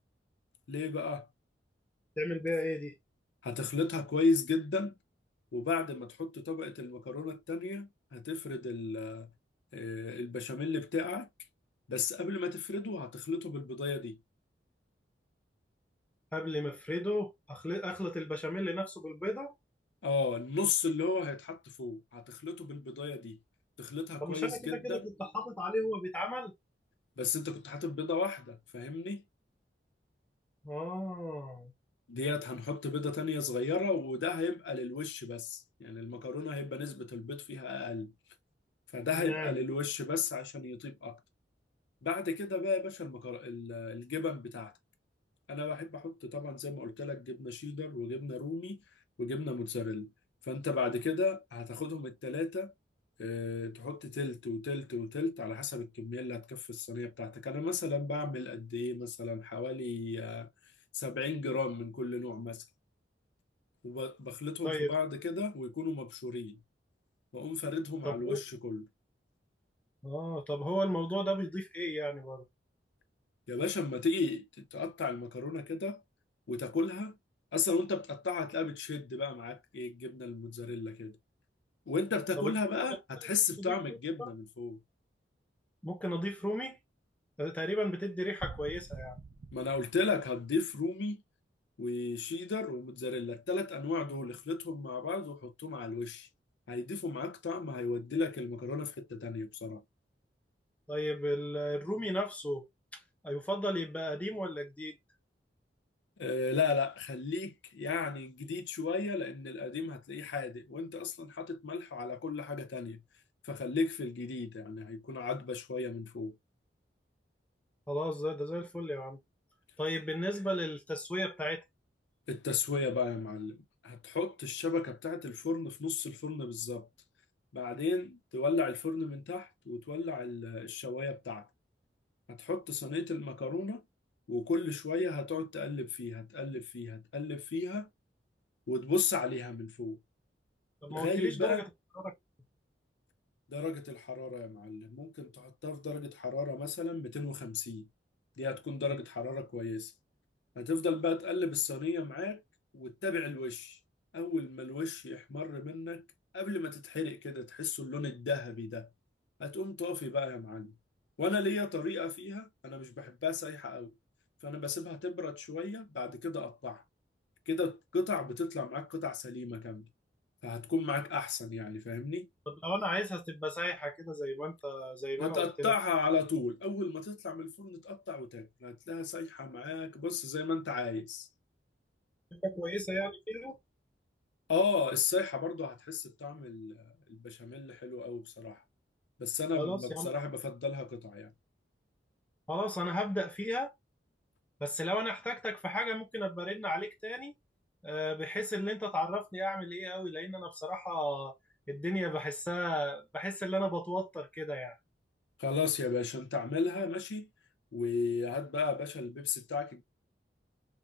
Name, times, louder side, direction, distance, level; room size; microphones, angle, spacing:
voice 1, 0.7-1.3 3.4-4.9 5.5-9.3 9.7-11.3 11.9-14.2 20.0-23.4 23.8-25.1 27.2-29.2 32.1-38.1 38.9-41.2 42.0-44.7 45.5-48.8 49.2-50.1 50.5-52.7 53.2-60.5 60.9-62.6 63.8-66.6 67.3-68.8 73.5-76.0 76.5-77.2 77.5-81.2 81.9-84.8 89.5-91.2 91.8-96.3 96.7-99.8 106.2-113.0 113.4-116.3 122.3-126.9 127.5-131.5 132.3-133.8 134.3-137.9 138.7-140.0 140.9-141.6 143.5-147.9 148.4-149.9 150.6-152.4 152.7-153.8 154.1-156.0 156.3-158.9 159.4-160.7 161.2-163.9 164.4-166.8 167.5-169.9 170.4-172.3 175.2-181.3 184.5-188.6 189.2-191.3 205.4-207.3 207.7-209.8, left 4 dB, 80° left, 0.5 m, -35 dB
voice 2, 2.2-2.9 16.3-19.5 24.2-26.5 30.6-31.7 39.1-39.5 64.6-64.9 68.0-68.4 70.0-72.4 82.4-82.5 83.6-83.8 84.2-84.3 85.8-86.8 87.4-89.2 100.9-102.6 102.9-105.0 117.9-119.2 119.8-121.6 140.8-141.6 142.0-142.1 172.5-175.7 182.3-183.5 189.5-190.1 192.5-193.7 194.6-197.3 197.8-201.3 201.7-204.7, equal, 10° left, 0.9 m, -35 dB
sound 1, 88.4-90.5, right 4 dB, 45° right, 0.4 m, -45 dB
4.0 x 2.4 x 2.3 m
head